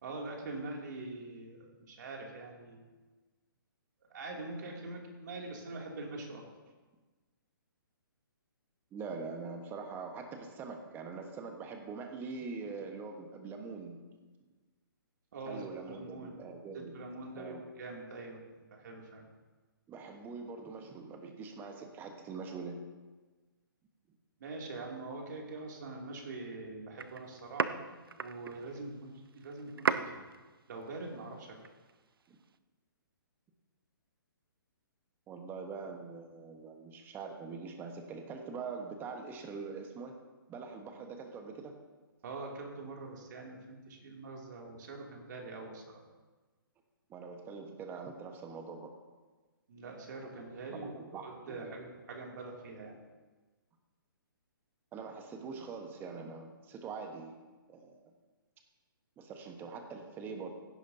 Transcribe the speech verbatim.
اه الاكل المقلي مش عارف يعني، عادي ممكن اكل مك- مقلي، بس انا بحب المشوي اكتر. لا لا، انا بصراحه وحتى في السمك يعني، انا السمك بحبه مقلي، آه، اللي هو بيبقى بليمون، اه خل زيت وليمون، ده وليمون، بيبقى زيت جامد. وليمون ده اه، بيبقى جامد، ايوه بيبقى حلو فعلا. بحبه برضه مشوي، ما بيجيش معاه سكه حته المشوي ده. ماشي يا عم، هو كده كده اصلا المشوي بحبه انا الصراحه، ولازم يكون لازم يكون سخن، لو بارد ما اعرفش اكله. والله بقى م- مش مش عارف، ما بيجيش معاه سكه. اللي كلت بقى بتاع القشر اللي اسمه ايه، بلح البحر ده، كلته قبل كده؟ اه اكلته مره، بس يعني ما فهمتش ايه المغزى، وسعره كان غالي قوي الصراحه. ما انا بتكلم في كده، عملت نفس الموضوع برضه. لا سعره كان غالي، بلح البحر وقلت ده حاجه حاجه مبالغ فيها يعني. انا ما حسيتهوش خالص يعني، انا حسيته عادي، ما صارش انت، وحتى الفيليه برضه.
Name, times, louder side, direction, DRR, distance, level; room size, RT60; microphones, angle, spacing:
voice 1, 0.0-2.9 4.1-6.4 15.3-15.7 15.9-16.4 16.7-18.4 18.7-19.3 24.4-27.8 28.2-30.1 30.7-31.6 42.2-46.0 49.7-53.0, right 2 dB, 55° right, 0 dB, 2.7 m, -44 dB
voice 2, 8.9-14.0 15.4-16.9 17.3-17.6 19.9-22.8 32.3-32.4 35.3-40.1 40.5-41.7 47.1-48.9 50.7-51.8 54.9-57.3 57.7-58.0 59.2-60.5, right 4 dB, 15° right, 4 dB, 1.2 m, -43 dB
sound 1, 27.0-32.6, right 6 dB, 75° right, 0.6 m, -38 dB
16.0 x 10.0 x 2.8 m, 1.3 s
hypercardioid pair, 140°, 12 cm